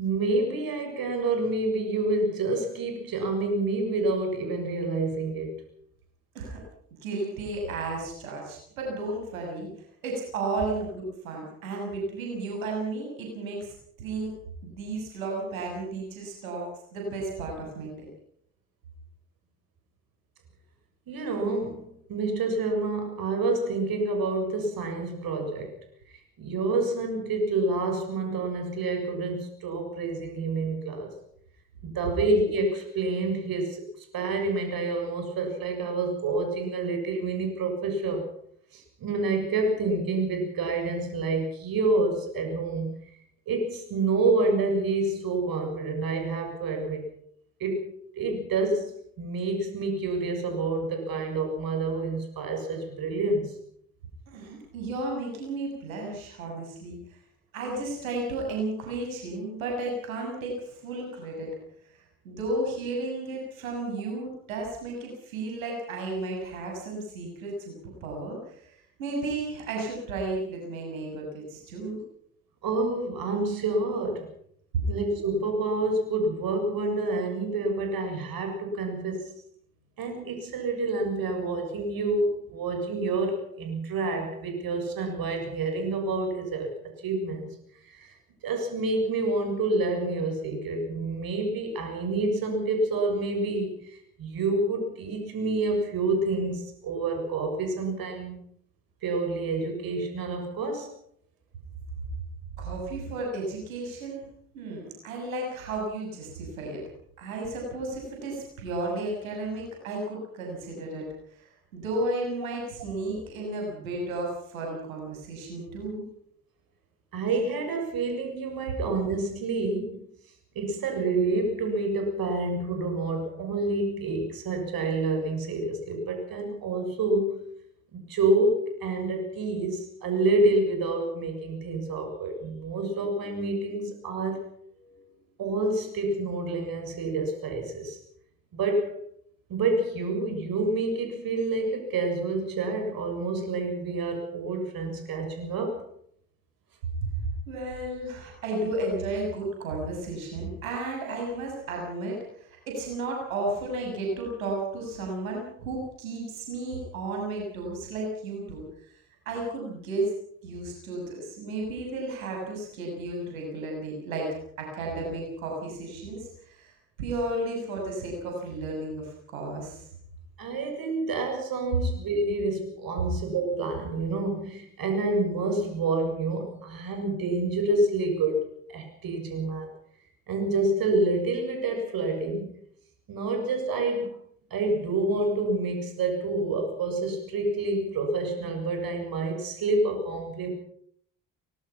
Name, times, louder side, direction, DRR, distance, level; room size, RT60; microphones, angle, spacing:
voice 1, 0.0-5.5 21.1-25.7 26.1-31.1 31.8-38.3 38.7-43.1 43.5-47.1 47.6-53.6 72.6-74.3 74.9-79.3 80.0-86.7 87.0-98.4 99.0-100.9 117.1-120.0 120.6-127.4 127.9-134.4 135.4-138.0 138.5-139.0 139.5-145.8 170.4-179.7 180.3-182.5 183.1-184.1 184.5-190.5, right 3 dB, 60° right, 4 dB, 7.2 m, -28 dB
voice 2, 7.0-9.7 10.0-14.3 14.6-18.1 54.3-57.2 57.5-61.5 61.9-72.0 74.7-74.8 102.6-104.2 104.5-106.8 107.2-111.1 111.4-116.0 134.8-135.0 147.0-147.1 147.5-159.0 159.3-160.1 160.4-164.3 164.6-169.8, right 2 dB, 85° right, 0 dB, 7.0 m, -33 dB
24.0 x 21.0 x 5.9 m, 0.67 s
hypercardioid pair, 50°, 40 cm